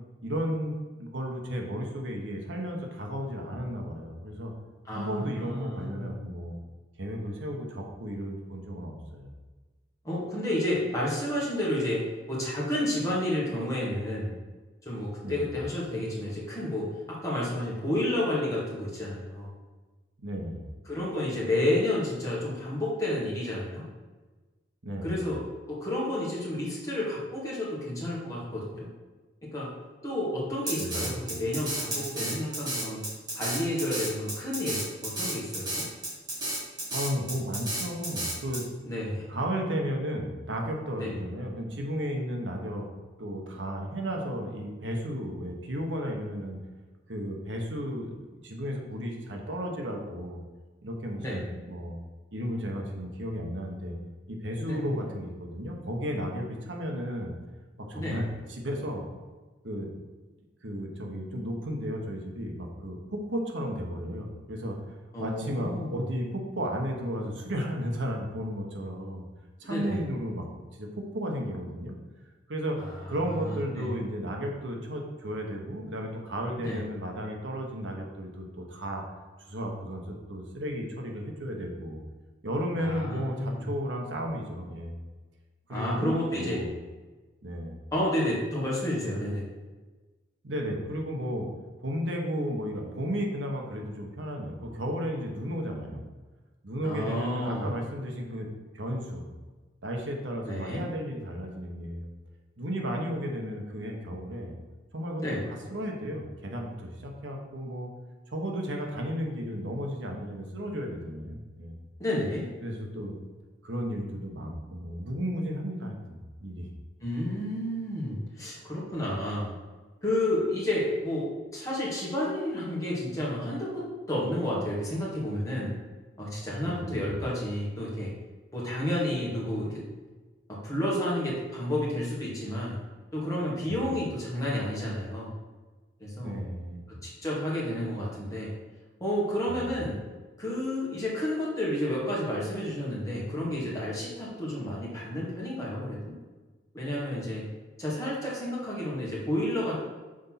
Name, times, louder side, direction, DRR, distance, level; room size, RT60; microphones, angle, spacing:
voice 1, 0.2-4.5 4.9-6.5 7.0-9.3 15.2-15.5 20.2-20.6 24.8-25.2 30.8-31.2 36.9-38.6 39.3-42.9 43.2-46.6 47.1-50.4 50.8-52.0 52.3-54.0 54.3-57.3 57.8-59.0 59.6-59.9 60.6-64.8 65.2-69.3 69.6-70.5 70.8-71.9 72.5-72.8 73.1-79.0 79.5-82.0 82.4-85.0 85.7-86.7 87.4-87.8 90.4-91.5 91.8-96.0 96.6-98.5 98.7-99.3 99.8-102.0 102.6-104.5 104.9-105.4 105.7-107.9 108.3-111.7 112.6-113.2 113.6-116.0 116.4-116.7 126.6-127.1 133.7-133.9 136.2-136.8 139.5-139.7, equal, 80° right, 1 dB, 1.1 m, -34 dB
voice 2, 4.9-6.1 10.0-14.4 14.8-19.5 20.9-23.8 25.0-25.4 25.7-28.9 29.5-29.7 30.0-33.0 33.3-35.8 38.8-39.3 41.0-41.2 51.2-51.4 54.6-55.1 57.9-58.2 65.1-66.0 69.6-70.0 72.8-73.0 73.3-73.9 76.6-76.8 82.8-83.7 85.7-86.6 87.9-89.5 96.8-97.7 100.5-100.8 105.2-105.4 112.0-112.5 117.0-119.5 120.0-125.7 126.2-128.1 128.5-129.8 130.5-132.8 133.1-135.3 136.0-136.4 137.0-138.5 139.0-140.0 140.4-146.1 146.7-147.5 147.8-149.8, left 1 dB, 15° left, -5 dB, 1.9 m, -31 dB
Drum kit, 30.7-38.6, right 1 dB, 20° right, 2.0 m, -32 dB
6.2 x 4.1 x 5.8 m, 1.3 s
head